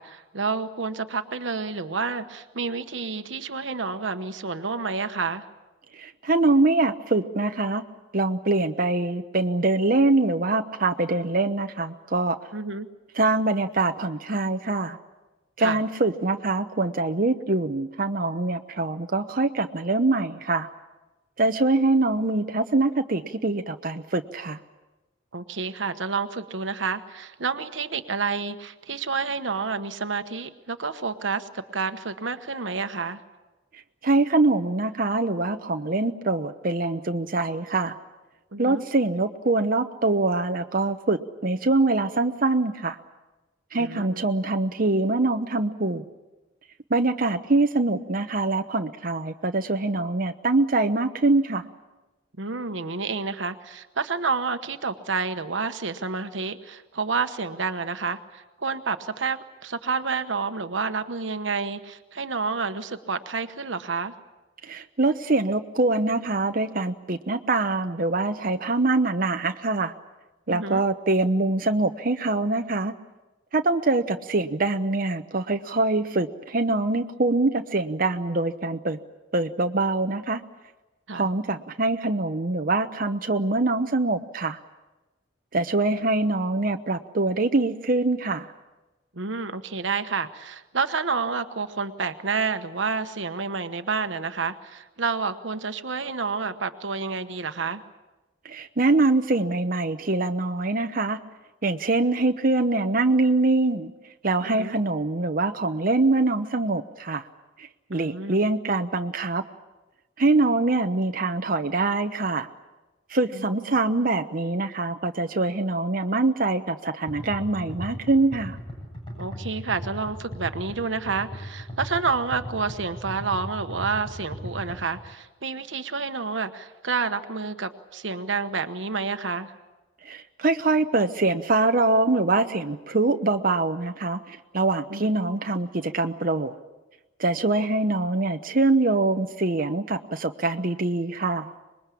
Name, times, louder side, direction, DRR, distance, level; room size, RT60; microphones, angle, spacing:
voice 1, 0.0-5.5 12.5-12.9 15.6-15.8 25.3-33.2 38.5-38.8 43.8-44.2 52.4-64.1 70.5-70.8 81.1-81.3 89.2-97.8 104.5-104.8 107.9-108.4 113.3-113.6 119.2-129.5 134.9-135.1, right 4 dB, 80° right, 9 dB, 1.2 m, -29 dB
voice 2, 5.9-7.8 8.1-12.4 13.1-15.0 15.6-20.7 21.4-24.6 34.0-37.9 38.6-43.0 43.7-46.1 46.9-51.6 64.6-69.9 70.5-72.9 73.5-79.0 79.3-80.4 81.1-84.6 85.5-88.5 98.4-101.2 101.6-103.9 104.2-107.2 107.6-109.4 110.2-112.5 113.1-118.6 130.0-136.5 137.2-141.5, right 2 dB, 50° right, 6 dB, 0.9 m, -24 dB
sound 1, 117.1-125.0, equal, 25° left, 7.1 m, -37 dB
26.0 x 21.5 x 8.5 m, 1.1 s
head